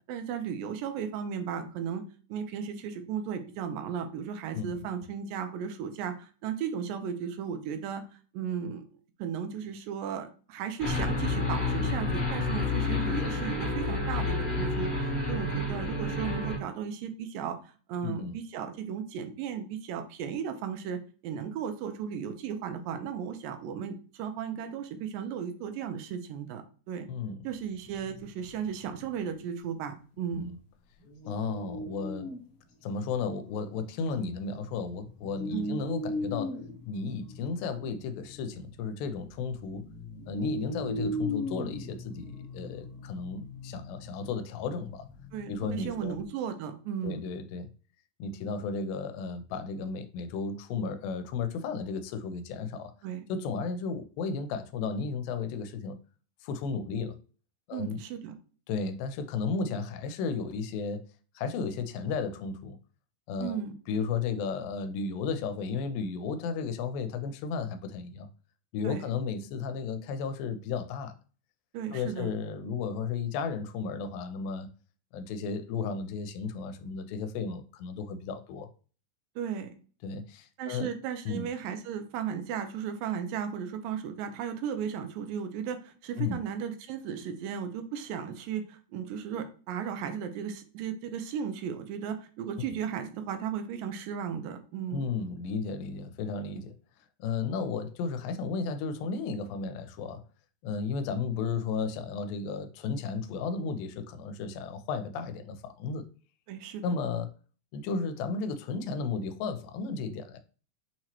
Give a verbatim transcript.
但是在旅游消费方面吧，可能因为平时确实工作也比较忙了，比如说孩子嗯。放春假或者暑假，那这种消费就是说我觉得，嗯，可能就是说还是想继续保持下去，但是呢，确实旅游是一个非常大的一个支出。所以我觉得如果说能够找到一些比较嗯，嗯。比较这种简便、比较便宜的方式，也能够做出旅游计划的话，那么我想我们双方应该都是非常乐于做这样的事情的。对，嗯。就是一些就是像是享受类的支出吧，嗯。嗯，哦，我怎么说呢？我我我听了你的描述啊，我我已经能嗯。够感觉到你已经在为这个事情，就是这种冲突呃，你已经在为这个冲突做了一些自己，呃，可能想要想要做的调整吧。比对，如做那些我说你从能做的，对嗯。对对，你提到说这个，呃，把这个每每周出门儿呃，出门儿吃饭的这个次数给减少啊。对。就总而言之，我已经感受到你已经在为这个事情付出努力了。嗯，嗯，是的。对，但是可能目前还是有一些还是有一些潜在的冲突。呃，嗯。比如说这个，呃，旅游的消费，因为旅游它这个消费它跟吃饭还不太一样，旅游可对。能每次它那个开销是比较大的。对，特别是的。是如果说是一家人出门儿的话，那么，呃，这些路上的这些行程啊什么的，这些费用可能都会比较多。对。对，但是嗯但是因为嗯。孩子放完假就是放完假或者说放暑假，他又特别想出去，我觉得是非常嗯。难得的亲子时间，我就不想去嗯，就是说打扰孩子的这个兴这这个兴趣，我觉得如果拒嗯。绝孩子的话，他会非常失望的，嗯。嗯，理解理解，非常理解。呃，那我就是还想问一下，就是从另一个方面来说啊，呃，因为咱们不是说想要这个存钱，主要的目的是可能是想要换一个大一点的房子。对，是的。那么就是咱们这个存钱的目的，换房子这一点嘞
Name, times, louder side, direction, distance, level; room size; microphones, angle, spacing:
voice 1, 0.1-2.0 2.3-8.0 8.3-8.8 9.2-17.6 17.9-27.1 27.4-30.5 35.5-35.8 45.3-47.2 53.0-53.2 57.7-58.4 63.4-63.7 68.8-69.1 71.7-72.3 79.4-79.7 80.6-95.0 106.5-106.8, right 7 dB, 85° right, 2.4 m, -35 dB
sound 1, 10.8-16.6, left 3 dB, 25° left, 1.1 m, -29 dB
voice 2, 18.0-18.4 27.1-27.4 30.3-30.6 31.3-32.3 32.8-36.6 36.9-39.9 40.3-45.1 45.5-46.2 47.0-47.7 48.2-52.9 53.3-56.0 56.4-57.2 57.7-58.0 58.7-61.0 61.4-62.8 63.3-63.6 63.9-68.3 68.7-71.1 71.9-74.7 75.1-78.7 80.0-80.9 81.3-81.5 86.2-86.4 94.9-96.7 97.2-100.2 100.6-106.1 106.8-107.3 107.7-110.4, left 5 dB, 90° left, 2.3 m, -34 dB
sound 2, 27.5-29.3 31.1-32.5 32.8-32.9 33.4-33.9 34.5-46.3, left 1 dB, 65° left, 1.5 m, -39 dB
6.0 x 2.9 x 2.9 m
omnidirectional pair, 4.0 m